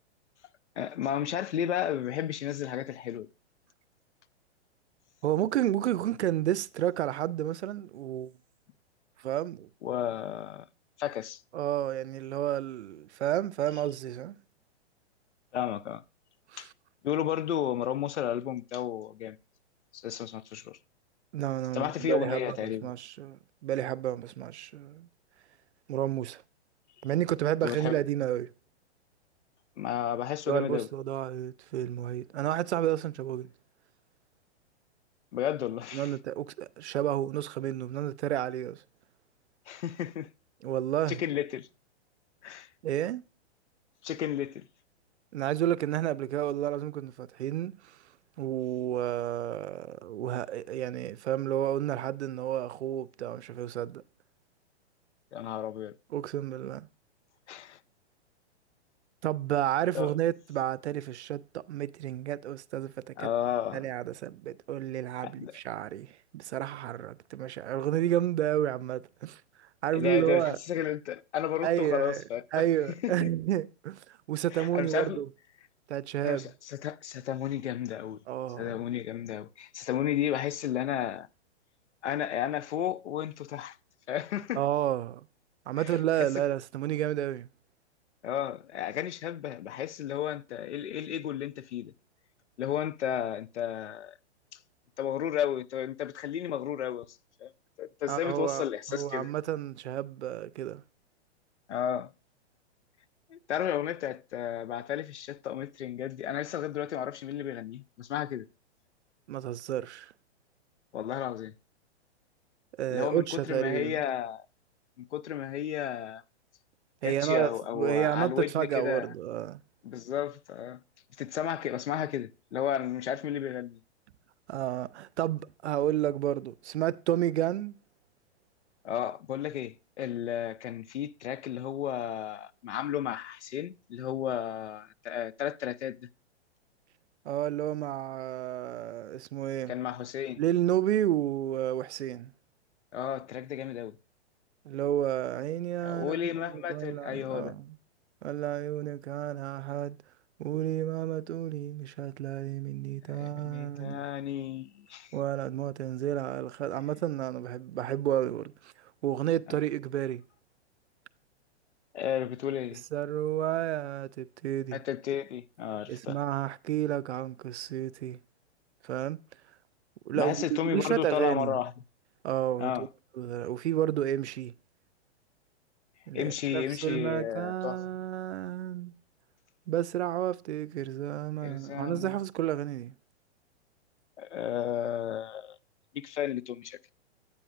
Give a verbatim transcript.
آه، ما مش عارف ليه بقى ما بيحبش ينزل الحاجات الحلوه. هو ممكن ممكن يكون كان ديس تراك على حد مثلا وفاهم. وفكس. اه يعني اللي هو ال- فاهم فاهم قصدي صح. فاهمك اه. بيقولوا برضو مروان موسى الالبوم بتاعه جامد، بس لسه ما سمعتوش برضه. لا انا سمعت فيه بقالي اغنيه حبه ما تقريبا. بسمعش. بقالي حبه ما بسمعش مروان موسى، مع اني كنت بحب انت اغانيه بتحب؟ القديمه قوي. ما بحسه لو جامد قوي. البوصله ضاعت في المحيط، انا واحد صاحبي اصلا شبهه جدا. بجد والله. بنقعد نت- أكس- شبهه نسخه منه، بنقعد نتريق عليه اصلا. والله. تشيكن ليتل. ايه. تشيكن ليتل. انا عايز اقول لك ان احنا قبل كده والله العظيم كنا فاتحين و... وه... يعني فاهم اللي هو قلنا لحد ان هو اخوه بتاع مش عارف ايه وصدق. يا نهار ابيض. اقسم بالله. طب عارف اه. اغنية بعتلي في الشات طقمة رنجات استاذ فتكات؟ انا آه. قاعدة ثبت قول لي العب لي في شعري بصراحة حركت ماشي، الاغنية دي جامدة اوي عامة. عارف ده اللي ده هو. بتحسسك ان انت انا برد وخلاص ايوه فاهم. ايوه. انا وستاموني مش عارف. برضو بتاعت انا مش... شهاب. ست... ستاموني جامده قوي. اه. ستاموني جامده قوي. ستاموني دي بحس ان انا انا انا فوق وانتوا تحت فاهم؟ اه عامة لا تحس. لا لا ستاموني جامد اوي. اه اغاني شهاب بحس اللي هو انت ايه ال- إيه الايجو اللي انت فيه ده، اللي هو انت انت انت مغرور قوي، انت انت بتخليني مغرور قوي اصلا فاهم؟ انت أنت اه ازاي بتوصل هو الاحساس هو كده؟ عامة شهاب كده. اه. تعرف الاغنيه بتاعت آه، بعتلي في الشات طقمت رنجات دي، انا لسه لغايه دلوقتي ما اعرفش مين اللي بيغنيها، بسمعها كده. ما تهزرش. والله العظيم. اللي آه هو من اوتشا كتر ما هي، تقريبا. من كتر ما هي هي كاتشي او نطت، او هي على نطت الودن فجأة كده. برضه اه. بالظبط اه. بتتسمع كده، بسمعها كده اللي هو انا مش عارف مين اللي بيغني. اه طب هقول لك برضه سمعت تومي جان. اه بقول لك ايه ال... كان في تراك اللي هو عامله مع حسين اللي هو ت- تلات تلاتات ده. اه اللي هو مع آه، اسمه ايه، كان مع حسين. ليل نوبي و- وحسين. اه التراك ده جامد قوي. اللي هو عيني انا قولي مهما تقول ولا اي هو ده. اه، ولا عيونك على حد، قولي مهما تقولي مش هتلاقي مني يعني تاني، تاني. ولا دموع تنزل على الخد. عامة انا بحب بحبه اوي برضه. واغنية طريق اجباري. آه بتقول ايه؟ لسه الرواية هتبتدي، حتى بتبتدي اه عرفتها. اسمعها احكي لك عن قصتي. فاهم. لا بحس تومي وليه شوية برضو طالع مرة اغاني. واحدة. اه وت- اه. وفي برضه امشي، اللي امشي نفس امشي آه، تحفة. المكان بسرع وافتكر زمان. انا ازاي إلزام. حافظ كل الاغاني دي؟ آه... بيك فان لتومي شكل.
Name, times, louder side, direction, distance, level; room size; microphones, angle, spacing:
voice 1, 0.8-3.3 9.8-10.6 11.0-11.4 15.5-16.0 16.6-16.7 17.0-19.4 19.9-20.8 21.7-22.9 27.6-28.0 29.8-30.9 35.3-36.1 39.7-40.3 41.1-41.7 42.4-42.7 44.0-44.7 55.3-55.9 57.5-57.8 59.9-60.1 63.2-63.9 65.2-65.5 69.9-72.7 73.0-73.3 74.5-75.2 76.2-78.2 78.6-81.3 82.0-83.8 84.1-84.6 85.8-86.3 88.2-91.9 92.6-94.2 94.5-94.6 95.0-97.1 97.4-97.5 97.8-99.3 101.7-102.1 103.3-108.5 110.9-111.5 112.9-114.4 115.0-116.2 117.0-119.1 119.8-120.8 121.2-123.8 128.8-136.1 139.7-140.4 142.9-144.0 145.8-147.5 153.1-155.1 161.9-162.8 164.7-166.2 170.2-171.7 172.6-172.9 176.1-177.8 181.4-182.2 184.2-185.6 185.9-186.8, left 10 dB, 85° left, 0.5 m, -33 dB
voice 2, 5.2-8.3 9.2-9.7 11.5-14.4 16.5-16.7 21.3-25.1 25.9-26.4 27.0-28.5 30.5-33.5 35.9-38.8 40.6-41.2 42.8-43.2 45.3-48.0 48.4-54.0 56.1-56.9 59.2-63.3 63.7-69.4 69.8-70.6 71.6-72.2 72.5-75.3 75.9-76.5 78.3-78.7 84.5-85.2 85.7-87.5 98.1-98.6 98.9-100.8 109.3-110.1 112.8-114.0 117.0-119.6 124.5-127.8 137.3-139.7 140.4-142.3 144.6-146.2 146.5-147.7 148.2-150.0 150.4-154.1 155.1-158.7 159.0-160.2 162.9-164.8 165.9-168.2 168.8-169.2 170.1-171.6 172.2-172.9 173.2-174.5 176.1-179.0 179.7-182.9, right 12 dB, 75° right, 0.5 m, -31 dB
10.0 x 8.4 x 2.5 m
hypercardioid pair, 125°, 34 cm